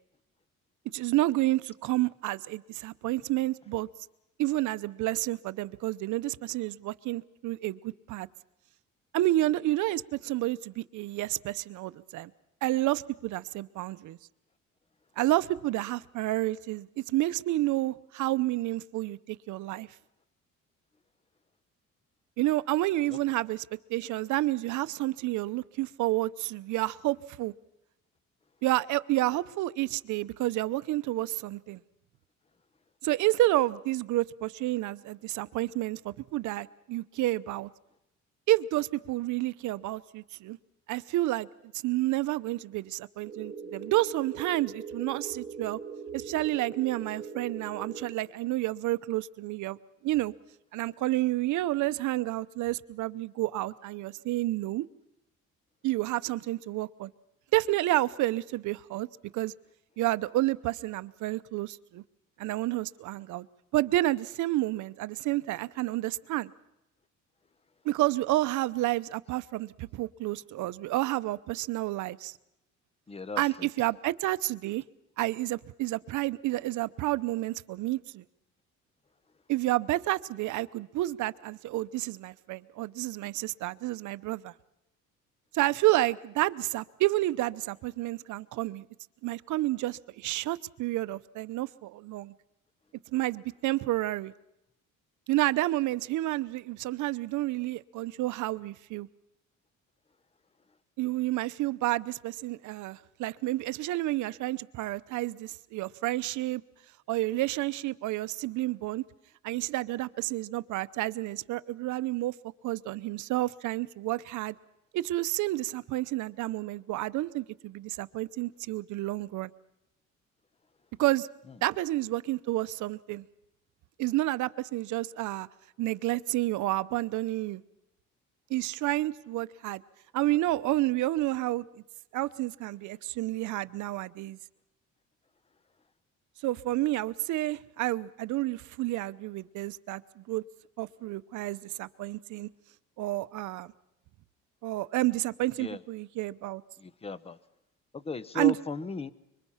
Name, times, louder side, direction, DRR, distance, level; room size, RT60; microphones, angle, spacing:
voice 1, 0.9-3.9 4.4-8.3 9.1-12.3 12.6-14.2 15.2-19.9 22.4-27.5 28.6-31.8 33.0-37.7 38.5-40.6 40.9-41.5 41.8-45.8 46.1-49.8 50.0-50.3 50.7-54.8 55.8-57.1 57.5-59.1 59.3-59.5 60.0-62.0 62.4-63.5 63.7-66.5 67.8-72.3 73.4-74.8 75.2-78.2 79.5-84.5 85.5-88.8 89.2-92.3 93.1-94.3 95.3-99.1 101.0-106.6 107.1-109.0 109.4-112.3 112.6-114.5 114.9-119.5 121.0-121.3 121.6-123.2 124.0-125.5 125.8-127.6 128.5-129.8 130.1-131.6 132.1-134.4 136.4-140.4 140.8-142.5 143.0-143.7 144.6-146.6 148.3-148.6, right 17 dB, 75° right, 16 dB, 0.8 m, -30 dB
sound 1, 43.2-48.2, right 5 dB, 25° right, 2.1 m, -41 dB
voice 2, 73.1-73.4 145.6-145.8 146.8-147.4 147.9-149.1, left 3 dB, 20° left, 16 dB, 0.9 m, -36 dB
25.5 x 23.5 x 5.7 m, 0.90 s
cardioid pair, 120°, 30 cm